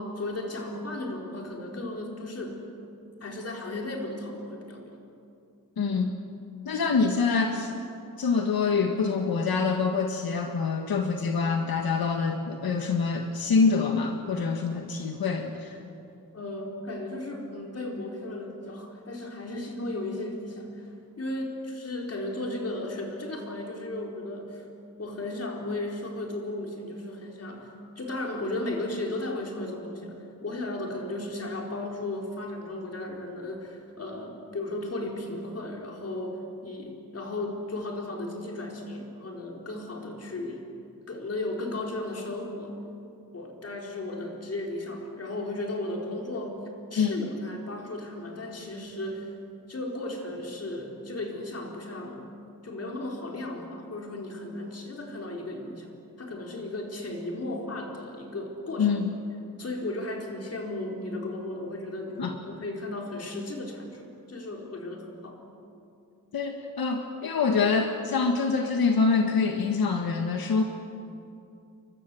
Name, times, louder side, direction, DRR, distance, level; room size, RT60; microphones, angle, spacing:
voice 1, 0.2-2.6 3.2-5.0 16.3-20.9 21.2-24.7 25.0-40.6 41.1-42.7 43.3-46.6 46.9-49.4 49.7-52.3 52.6-55.9 56.2-59.0 59.6-65.4, left 2 dB, 45° left, 1 dB, 4.4 m, -35 dB
voice 2, 5.8-6.2 6.7-7.7 8.2-15.8 47.0-47.3 58.8-59.1 62.2-62.4 66.3-70.6, left 4 dB, 80° left, 4 dB, 1.8 m, -25 dB
30.0 x 23.5 x 7.8 m, 2.6 s
wide cardioid pair, 175°, 35 cm